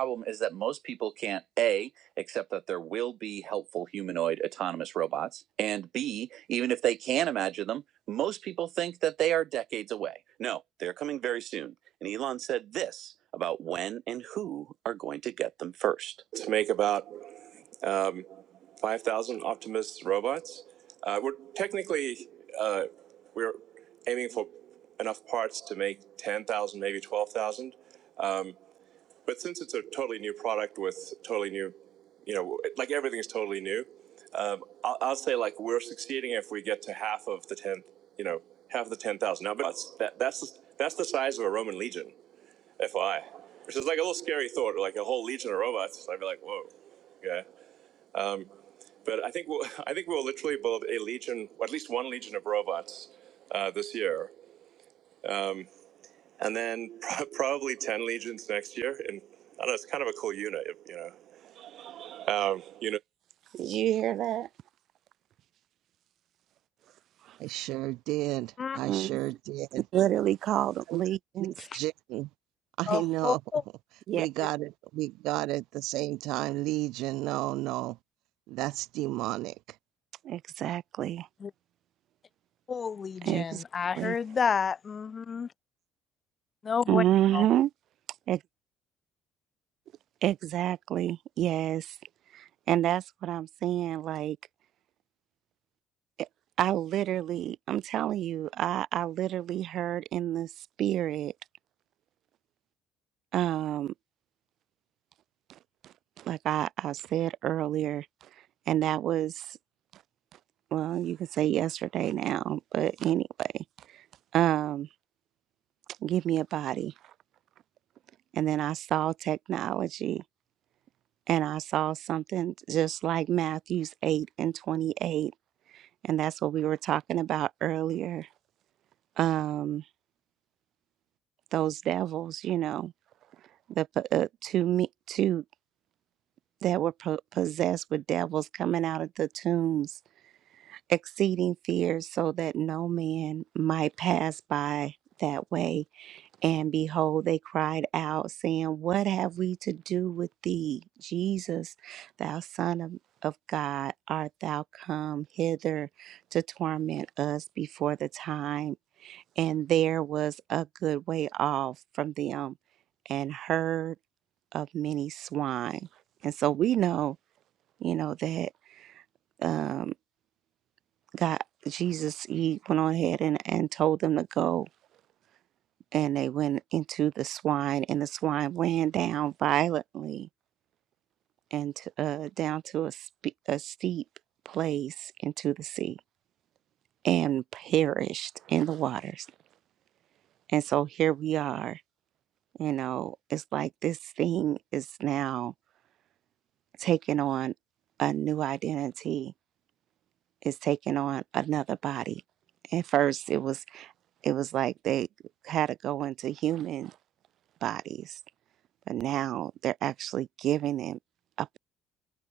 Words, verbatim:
problem is that most people can't, A, accept that there will be helpful humanoid autonomous robots, and B, even if they can imagine them, most people think that they are decades away. No, they're coming very soon. And Elon said this about when and who are going to get them first. To make about um, five thousand Optimus robots. Uh, we're technically, uh, we're aiming for enough parts to make ten thousand, maybe twelve thousand. Um, but since it's a totally new product with totally new, you know, like everything is totally new, um, I'll, I'll say like we're succeeding if we get to half of the ten, you know, half of the ten thousand. Now, but that's, that, that's, that's the size of a Roman legion, F Y I, which is like a little scary thought, like a whole legion of robots. I'd be like, whoa, yeah. Um, but I think we'll, I think we'll literally build a legion, or at least one legion of robots uh, this year. Um, and then pro- probably ten legions next year. And I don't know, it's kind of a cool unit, you know. Um, you know. Did you hear that? I sure did. I Mm. sure did. Literally called them legions. Legion. I know. Yeah. We got it. We got it at the same time. Legion. No, no. That's demonic. Exactly. Oh, Legion. I Exactly. heard that. Mm-hmm. No bueno. Mm-hmm. Ex- exactly. Yes. And that's what I'm saying. Like, I literally, I'm telling you, I, I literally heard in the spirit, um, like I, I said earlier, and that was, well, you can say yesterday now, but anyway, um, give me a body. And then I saw technology, and I saw something just like Matthews eight and twenty-eight. And that's what we were talking about earlier. Um, those devils, you know, the uh, to me, to that were po- possessed with devils coming out of the tombs, exceeding fears, so that no man might pass by that way. And behold, they cried out, saying, what have we to do with thee, Jesus, thou Son of, of God? Art thou come hither to torment us before the time? And there was a good way off from them, and herd of many swine. And so we know, you know, that um, God, Jesus, he went on ahead and, and told them to go. And they went into the swine, and the swine ran down violently and to, uh, down to a, spe- a steep place into the sea and perished in the waters. And so here we are. You know, it's like this thing is now taking on a new identity. It's taking on another body. At first, it was it was like they had to go into human bodies, but now they're actually giving them up.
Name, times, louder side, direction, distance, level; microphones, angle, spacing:
voice 1, 0.0-1.9 2.2-7.8 8.1-11.7 12.0-18.4 18.8-20.7 21.0-27.8 28.2-28.6 29.3-31.9 32.3-37.8 38.2-38.4 38.7-42.2 42.8-46.9 47.2-47.7 48.1-48.6 49.0-54.6 55.2-55.7 56.4-59.3 59.6-63.0 63.5-64.5 67.3-67.4 68.9-69.2 69.9-71.5 74.1-74.3 80.2-81.3 83.2-83.6 83.9-84.2 86.9-87.7 88.3-88.4 90.2-92.0 92.3-94.4 96.2-96.3 96.6-101.3 103.3-103.9 105.5-108.1 108.7-109.6 110.7-113.6 113.9-114.0 114.3-114.9 116.0-116.9 118.3-120.2 121.3-125.3 125.7-128.3 129.2-129.8 131.5-132.9 133.7-135.4 136.6-140.0 140.6-158.8 159.0-162.5 163.1-164.0 164.5-165.9 166.2-167.2 167.8-169.0 169.4-169.9 171.1-174.7 175.9-180.3 181.5-184.0 184.5-186.0 187.0-189.3 190.5-191.8 192.6-195.5 196.8-197.5 198.0-199.3 200.4-202.2 202.7-203.9 204.2-205.1 205.4-207.0 207.6-208.2 208.9-211.0 211.4-211.6, right 12 dB, 65° right, 2.2 m, -30 dB
voice 2, 67.4-69.8 70.9-71.0 71.7-72.3 72.8-73.4 74.2-78.0 78.5-79.8, right 18 dB, 80° right, 3.1 m, -32 dB
voice 3, 72.9-73.6 81.4-81.5 82.7-85.5 86.6-87.0 87.3-87.5, left 6 dB, 35° left, 1.7 m, -30 dB
cardioid pair, 95°, 0 cm